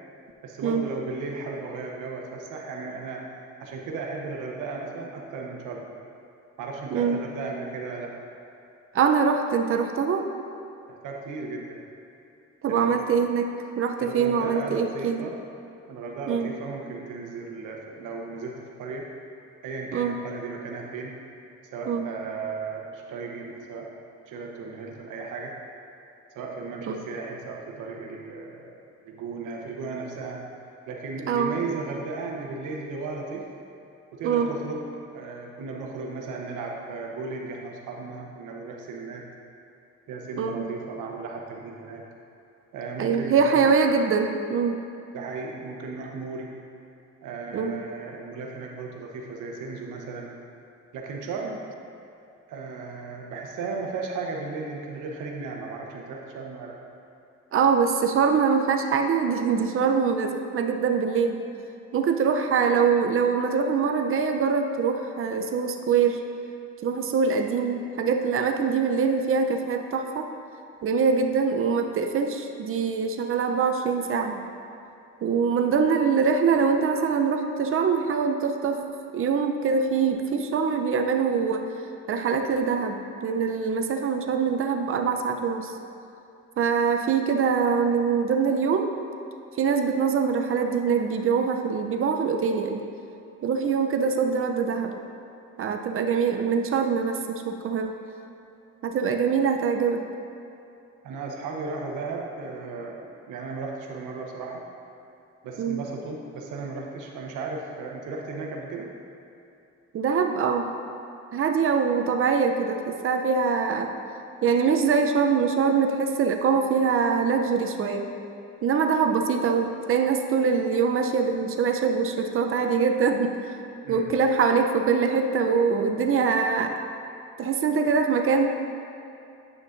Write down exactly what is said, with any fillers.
بس برضه إمم. لو بالليل حابب أغيّر جو وأتفسّح، يعني أنا عشان كده أحب الغردقة مثلًا أكتر من شرم، ما أعرفش أنتِ رُحتِ إمم. الغردقة قبل كده والّا لأ؟ أنا رُحت، أنت رُحتها؟ رُحتها كتير جدًا. طب ال وعملت إيه هناك؟ رُحت فين الغردقة وعملت إيه؟ احكِ لي. لطيفة، الغردقة إمم. لطيفة ممكن تنزل ف لو نزلت في قرية أيًا كان إمم. القرية دي مكانها فين، سواء إمم. شتايجن، سواء شيراتون، هيلتون، أي حاجة، سواء في الممشى إمم. السياحي، سواء في طريق ال الجونة، في الجونة نفسها، لكن اللي آه. بيميّز الغردقة إن بالليل جوّها لطيف وتقدر إمم. تخرج. آآ كنا بنخرج مثلًا نلعب bowling إحنا وأصحابنا، كنا بنروح سينمات، فيها سينما إمم. لطيفة معمولة حتى جديد هناك. آآ أيوه، هي ممكن حيوية جدًا. إمم. ده حقيقي، ممكن نروح mall. إمم. آآ المولات هناك برضه لطيفة زي سينزو مثلًا، لكن شرم آآ باحسّها ما فيهاش حاجة بالليل يمكن غير خليج نعمة، ما أعرفش أنتِ رُحتِ شرم والّا لأ؟ آه، بس شرم ما فيهاش حاجة دي دي شرم زحمة جدًا بالليل. ممكن تروح لو لو أمّا تروح المرّة الجاية جرّب تروح سوهو سكوير، تروح السوق القديم، حاجات الأماكن دي بالليل فيها كافيهات تحفة، جميلة جدًا وما بتقفلش، دي شغّالة أربعة وعشرين ساعة. ومن ضمن الرحلة لو أنت مثلًا رُحت شرم حاول تخطف يوم كده في في في شرم بيعملوا رحلات لدهب، لإن المسافة من شرم لدهب أربع ساعات ونُص. ففي كده من ضمن اليوم في ناس بتنظّم الرحلات دي هناك بيبيعوها في ال بيبيعوها في الأوتيل يعني، روح يوم كده صد رد دهب، هتبقى جميل من شرم بس مش من القاهرة، هتبقى جميلة هتعجبك. أنا أصحابي راحوا دهب آآ يعني أنا ما رُحتش ولا مرّة بصراحة، بس إمم. انبسطوا، بس أنا ما رُحتش، فمش عارف أنتِ رُحتِ هناك قبل كده؟ دهب آه، هادية وطبيعية كده تحسّها فيها يعني مش زي شرم، شرم تحس الإقامة فيها luxury شوية، إنّما دهب بسيطة وتلاقي الناس طول اليوم ماشية بالشباشب والشورتات عادي جدًا إمم. والكلاب حواليك في كل حتّة والدنيا تحس إن أنت كده في مكان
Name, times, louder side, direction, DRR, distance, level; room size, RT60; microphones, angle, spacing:
voice 1, 0.4-3.2 3.6-5.8 6.6-8.1 10.9-11.8 12.7-13.0 14.0-15.4 15.9-19.1 19.6-21.2 21.7-23.9 24.3-25.5 26.3-28.8 29.0-30.4 30.9-33.5 34.1-34.8 35.1-39.2 40.1-42.0 42.7-43.7 45.1-46.5 47.2-50.3 50.9-51.6 52.5-56.8 101.0-104.6 105.4-108.9 123.8-124.1, right 4 dB, 85° right, 0 dB, 1.0 m, -35 dB
voice 2, 6.9-7.3 8.9-10.3 12.6-15.2 16.3-16.5 19.9-20.2 21.9-22.1 26.9-27.0 31.3-31.6 34.2-34.6 40.4-40.7 43.0-44.8 47.5-47.8 57.5-61.4 61.9-66.2 66.8-70.3 70.8-74.4 75.2-78.8 79.1-81.7 82.1-85.7 86.6-88.9 89.6-92.8 93.4-94.9 95.6-97.9 98.8-100.0 105.6-105.9 109.9-110.7 111.3-113.9 114.4-118.0 118.6-123.4 123.9-126.8 127.4-128.5, right 5 dB, 45° right, 4 dB, 0.6 m, -23 dB
9.3 x 6.0 x 2.6 m, 2.7 s
cardioid pair, 90°, 30 cm